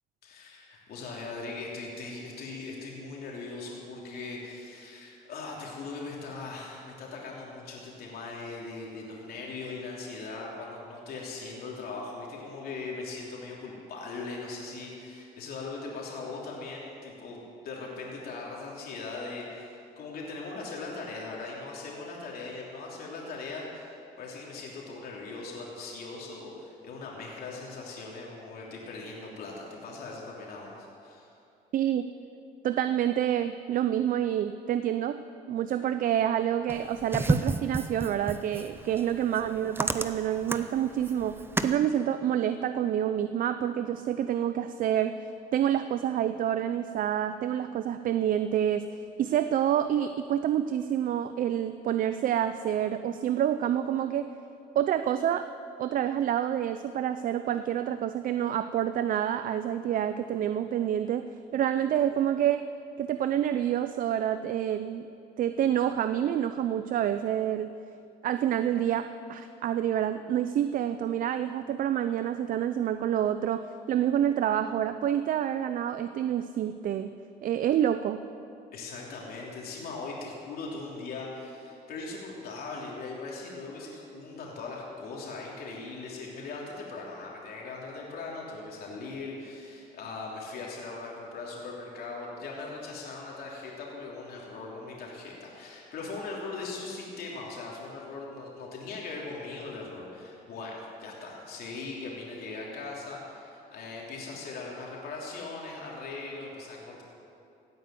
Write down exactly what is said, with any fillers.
Vos sabés, Adri, que estoy, estoy, estoy, estoy muy nervioso porque ah, te juro que me está, me está atacando mucho este tema de, de- de los nervios y la ansiedad cuando no estoy haciendo el trabajo. Viste, como que me siento medio culpable, no sé si eso es algo que te pasa a vos también. Tipo, de repente te agarras ansiedad de como que tenemos que hacer la tarea, ¿verdad? Y no hacemos la tarea, y al no hacer la tarea parece que me siento todo nervioso, ansioso. Es una mezcla de sensaciones como que estoy perdiendo plata. ¿Te pasa eso también a vos? Sí, totalmente lo mismo y te entiendo mucho porque es algo que, o sea, la procrastinación, ¿verdad? Que, que es lo que más a mí me pasa y también a mí me molesta muchísimo. Siempre me siento molesta conmigo misma porque yo sé que tengo que hacer, tengo las cosas ahí todas organizadas, tengo las cosas pendientes y sé todo y, y cuesta muchísimo el ponerse a hacer o siempre buscamos como que otra cosa. Otra vez al lado de eso para hacer cualquier otra cosa que no aporta nada a esas actividades que tenemos pendientes. Y realmente es como que, que te pone nervioso, ¿verdad? Eh, te, te enoja, a mí me enoja mucho a veces el- al final del día, "Ay, Adri, ¿verdad? No hiciste esto, mira, dejaste para mañana, se te van a encimar con lo otro, lo mismo con el trabajo, ¿verdad? Pudiste haber ganado esto y no hiciste. Eh, es loco. Exactamente, encima hoy te juro todo un día, pero insoportable, me parece luego que se juntan todas las cosas, increíbles. Sí, me levanté temprano, ¿verdad? Me tenía que levantar temprano, tuve que salir, ah, me fui a hacer una compra al supermercado, ya me rechazaron la tarjeta porque hubo un error con mi tarjeta, pero fue un error de su sistema, o sea, fue un error, no, no tenía que ver conmigo el error. Bueno, ya está, seguí, camino, llegué a casa, eh, empiezo a hacer algunas reparaciones, arreglo, empecé a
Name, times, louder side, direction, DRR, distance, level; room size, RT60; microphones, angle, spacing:
voice 1, 0.2-17.4 17.6-31.3 78.7-107.0, left 3 dB, 65° left, -3 dB, 3.2 m, -40 dB
voice 2, 31.7-32.1 32.6-35.2 35.5-41.3 41.6-45.2 45.5-48.9 49.2-54.3 54.7-55.5 55.8-61.2 61.5-62.7 63.0-65.1 65.4-67.7 68.2-77.1 77.4-78.2, right 10 dB, 55° right, 11 dB, 0.5 m, -28 dB
sound 1, 36.7-41.8, right 2 dB, 15° right, 0.7 m, -32 dB
17.0 x 9.2 x 7.7 m, 2.7 s
cardioid pair, 110°, 17 cm